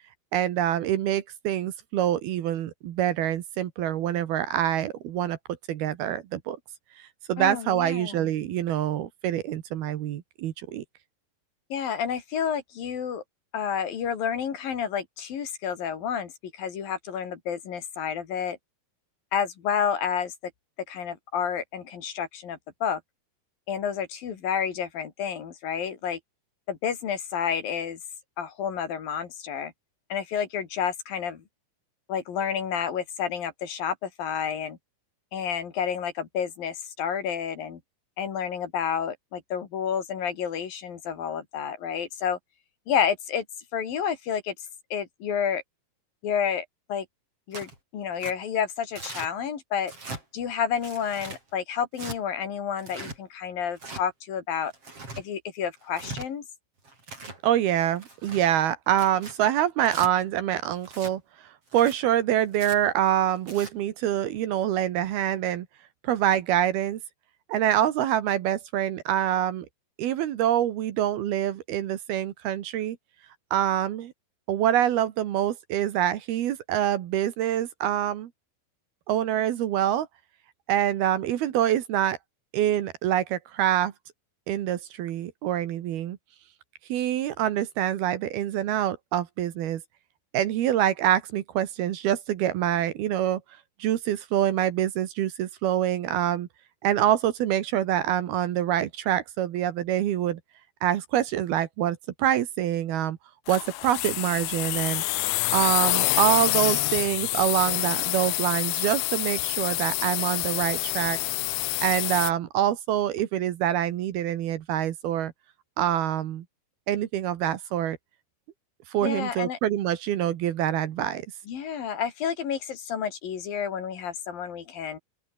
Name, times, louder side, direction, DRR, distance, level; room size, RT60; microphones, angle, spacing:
voice 1, 0.3-5.4 5.7-6.6 7.0-10.8 57.4-61.2 61.7-65.7 66.0-67.0 67.5-69.7 70.0-73.0 73.5-74.1 74.5-78.3 79.1-80.1 80.7-82.2 82.5-83.9 84.5-86.2 86.9-89.8 90.3-93.4 93.8-96.5 96.8-100.4 100.8-103.2 103.5-105.0 105.5-111.2 111.8-115.3 115.8-116.5 116.9-118.0 118.9-121.2, right 11 dB, 75° right, 3.4 m, -25 dB
voice 2, 7.4-8.3 11.7-13.2 13.5-18.6 19.3-20.3 20.9-23.0 23.7-26.2 26.7-28.0 28.4-29.7 30.1-31.4 32.1-34.8 35.3-37.8 38.2-42.4 42.9-43.4 43.7-44.5 44.9-45.6 46.2-47.1 47.5-49.9 50.3-54.7 55.2-56.5 119.0-119.6 121.5-125.0, left 7 dB, 65° left, 4.3 m, -30 dB
Tearing, 47.5-47.8 48.2-48.3 49.0-49.3 49.8-50.2 50.8-51.4 51.9-52.2 52.8-53.2 53.8-54.0 54.7-55.2 55.8-56.3 56.8-57.4 58.0-58.4 58.9-59.3 59.8-60.1 60.8-61.1 61.7-62.0 62.5-62.8 63.4-63.7, right 3 dB, 35° right, 8.4 m, -40 dB
sound 1, 103.5-112.3, left 21 dB, 80° left, 2.4 m, -27 dB
open air
omnidirectional pair, 4.5 m